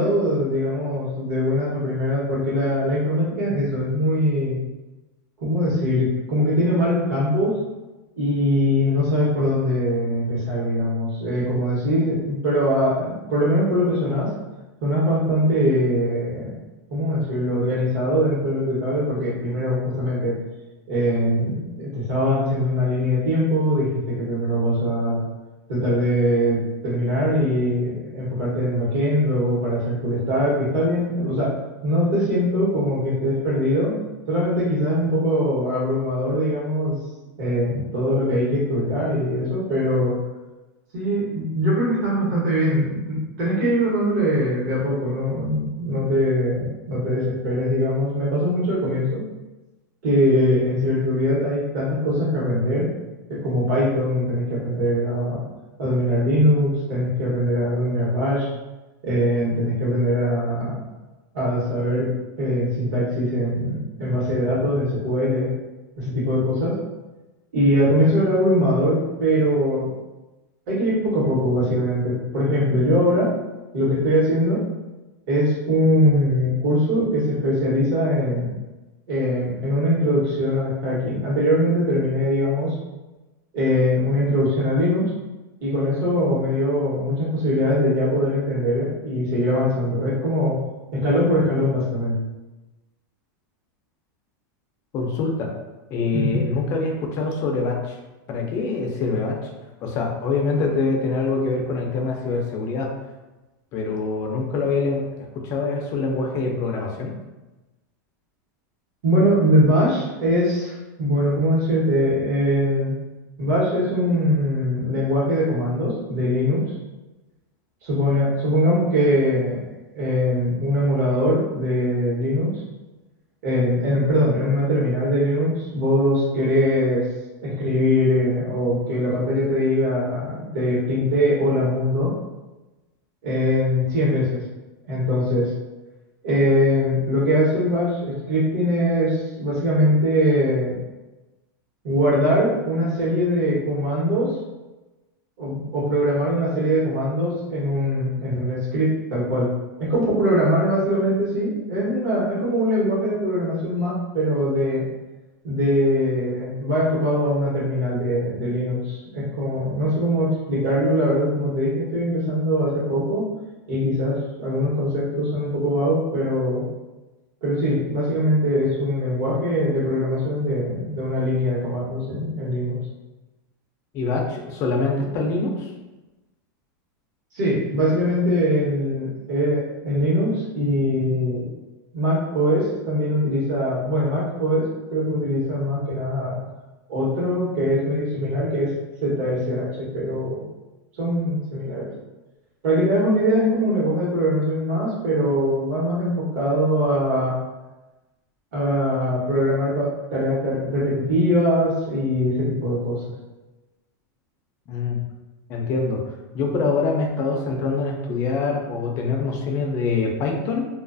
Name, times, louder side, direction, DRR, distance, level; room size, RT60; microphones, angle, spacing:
voice 1, 0.0-4.6 5.4-7.6 8.1-14.3 14.8-16.6 16.9-20.3 20.9-25.2 25.7-31.5 31.8-33.9 34.3-36.9 37.4-40.2 40.9-49.2 50.0-52.9 53.3-55.4 55.8-58.5 59.0-60.8 61.3-62.1 62.4-65.5 66.0-66.8 67.5-69.9 70.7-73.4 73.7-74.7 75.3-78.6 79.1-82.7 83.5-85.1 85.6-90.6 90.9-92.2 96.1-96.4 109.0-112.9 113.4-116.6 117.8-119.7 119.9-122.6 123.4-127.1 127.4-132.1 133.2-134.4 134.9-135.5 136.2-140.8 141.8-144.4 145.4-149.5 149.8-154.8 155.4-163.2 163.7-166.6 167.4-172.8 177.3-181.5 181.9-186.4 186.9-188.7 189.0-190.4 191.0-191.9 192.6-197.4 198.5-203.0, equal, 55° right, -5 dB, 1.1 m, -22 dB
voice 2, 94.9-95.5 95.9-98.0 98.3-99.5 99.8-102.9 103.7-107.1 173.9-175.7 204.7-205.0 205.5-210.7, left 4 dB, 25° left, 1 dB, 0.4 m, -24 dB
2.3 x 2.3 x 2.5 m, 1.1 s
supercardioid pair, 170°, 11 cm